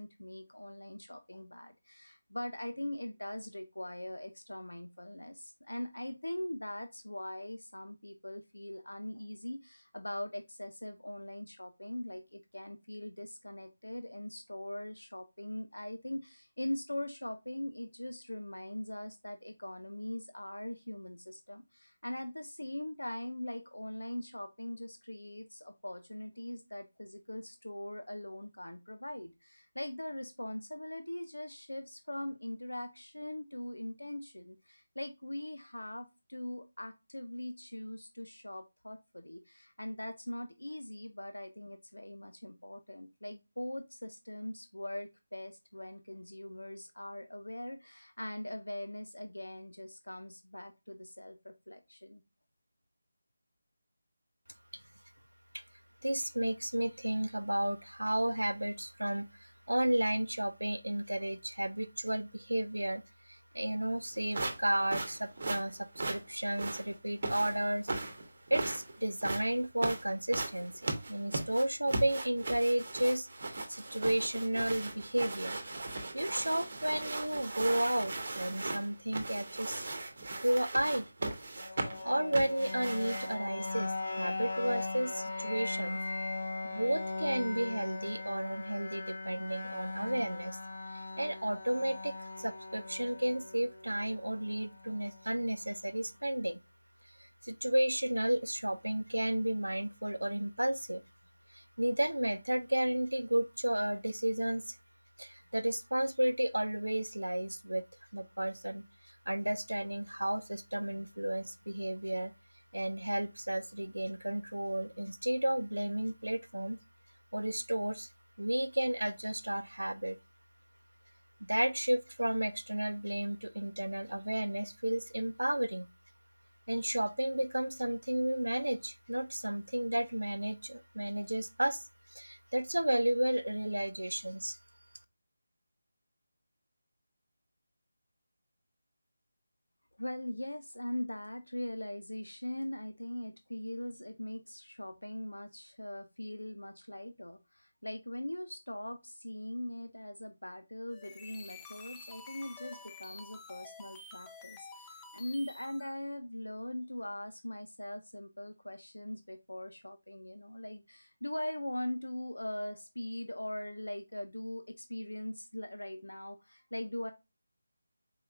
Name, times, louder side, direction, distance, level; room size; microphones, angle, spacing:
voice 1, 0.0-52.2 140.0-167.1, left 1 dB, 85° left, 0.4 m, -41 dB
voice 2, 56.0-63.0 63.3-68.0 68.5-75.6 76.1-79.9 80.4-81.1 81.8-86.0 86.6-90.6 90.9-96.6 97.4-101.0 101.5-104.8 105.2-107.8 108.1-112.3 112.7-116.8 117.3-118.1 118.4-120.2 121.5-125.9 126.7-134.6, right 1 dB, 85° right, 0.5 m, -33 dB
sound 1, 64.3-83.5, right 2 dB, 50° right, 0.9 m, -38 dB
sound 2, 81.6-95.5, left 3 dB, 55° left, 1.0 m, -39 dB
sound 3, 150.9-155.9, left 4 dB, 10° left, 0.4 m, -50 dB
4.5 x 3.4 x 2.5 m
figure-of-eight pair, 160°, 0 cm